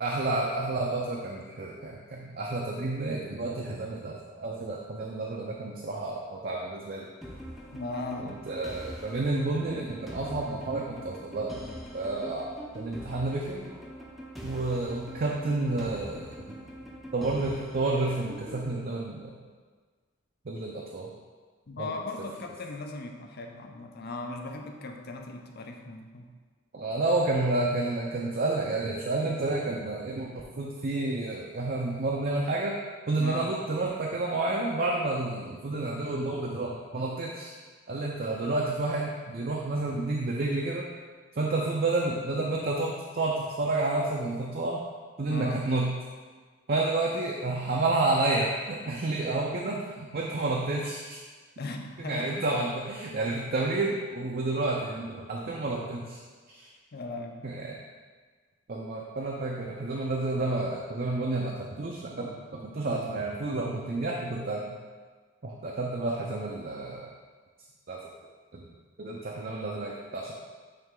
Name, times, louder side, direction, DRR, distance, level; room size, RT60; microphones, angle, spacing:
voice 1, 0.0-7.1 8.2-11.5 11.9-13.7 14.4-16.4 17.1-19.3 20.4-21.1 21.8-21.9 26.7-32.8 33.1-37.5 37.9-40.9 41.3-44.8 45.2-45.9 46.7-51.2 52.0-56.2 56.5-56.7 57.4-57.8 58.7-64.7 65.4-67.1 67.9-68.0 68.5-68.6 69.0-70.3, right 2 dB, 45° right, -2 dB, 0.5 m, -30 dB
sound 1, 7.2-18.6, equal, ahead, 0.6 m, -43 dB
voice 2, 7.7-8.4 21.7-26.3 33.2-33.5 45.3-45.7 51.6-52.5 56.9-57.7, left 2 dB, 50° left, 3 dB, 0.6 m, -38 dB
8.9 x 3.3 x 3.7 m, 1.5 s
head